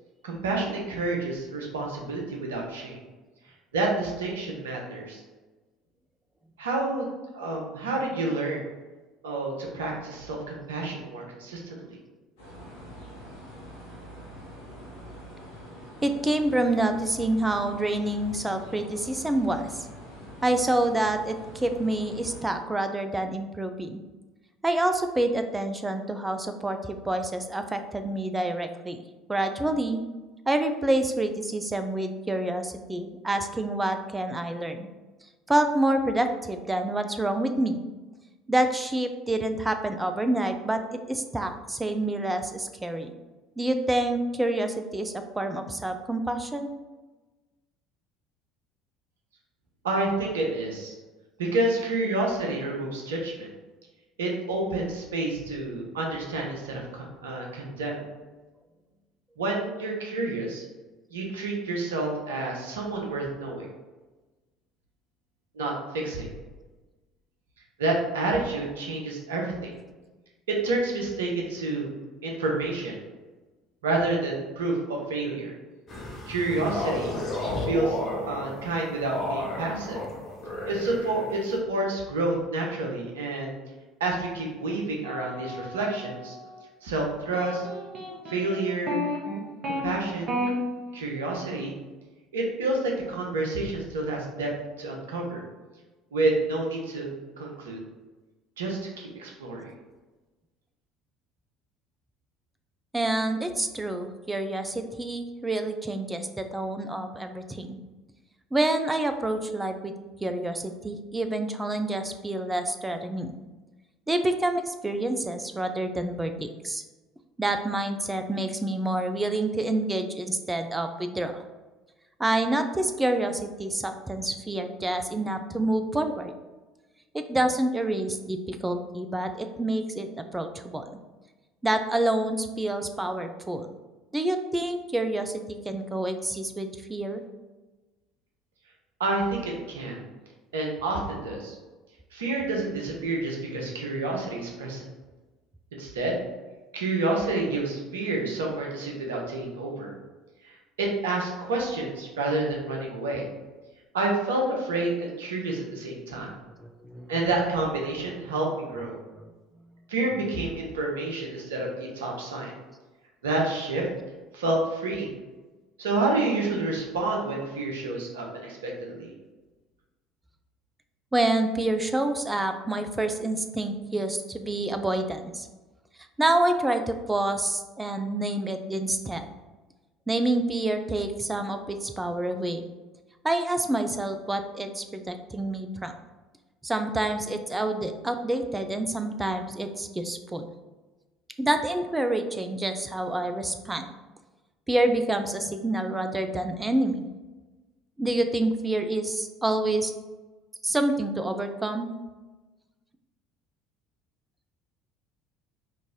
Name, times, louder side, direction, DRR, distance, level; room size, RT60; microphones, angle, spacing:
voice 1, 0.2-3.0 3.7-5.2 6.6-7.1 7.3-8.7 9.2-11.8 49.8-50.9 51.4-53.5 54.2-58.0 59.4-60.6 61.1-63.7 65.5-66.3 67.8-69.7 70.5-71.9 72.2-73.0 73.8-75.5 76.3-77.2 77.6-78.0 78.3-80.0 80.7-83.5 84.0-86.4 86.8-87.7 88.3-89.0 89.6-90.3 90.9-91.7 92.3-94.5 94.8-95.4 96.1-97.1 97.4-97.8 98.6-99.7 139.0-140.0 140.5-141.6 142.1-144.8 145.7-146.2 146.7-149.9 150.4-153.3 153.9-156.3 157.1-159.0 159.9-162.5 163.2-163.8 164.3-165.1 165.8-169.1, right 2 dB, 75° right, 0 dB, 0.6 m, -29 dB
sound 1, 12.4-22.4, equal, 65° left, 0.9 m, -44 dB
voice 2, 16.0-19.9 20.4-24.0 24.6-29.0 29.3-30.0 30.5-34.9 35.5-37.8 38.5-43.1 43.6-46.7 102.9-107.8 108.5-109.9 110.2-113.4 114.1-116.8 117.4-121.4 122.2-126.3 127.1-131.0 131.6-133.7 134.1-137.2 155.7-155.8 156.1-156.2 156.6-157.4 171.1-175.5 176.2-179.2 180.1-182.6 183.2-185.9 186.6-190.5 191.4-193.9 194.7-197.0 198.0-199.9 200.6-201.9, right 1 dB, 15° right, 7 dB, 0.3 m, -27 dB
sound 2, 75.9-81.6, left 2 dB, 40° left, 0.9 m, -33 dB
sound 3, 85.0-86.6 87.3-89.8 90.3-90.5, left 1 dB, 40° right, 0.8 m, -33 dB
3.0 x 2.5 x 3.6 m, 1.2 s
figure-of-eight pair, 60°, 0 cm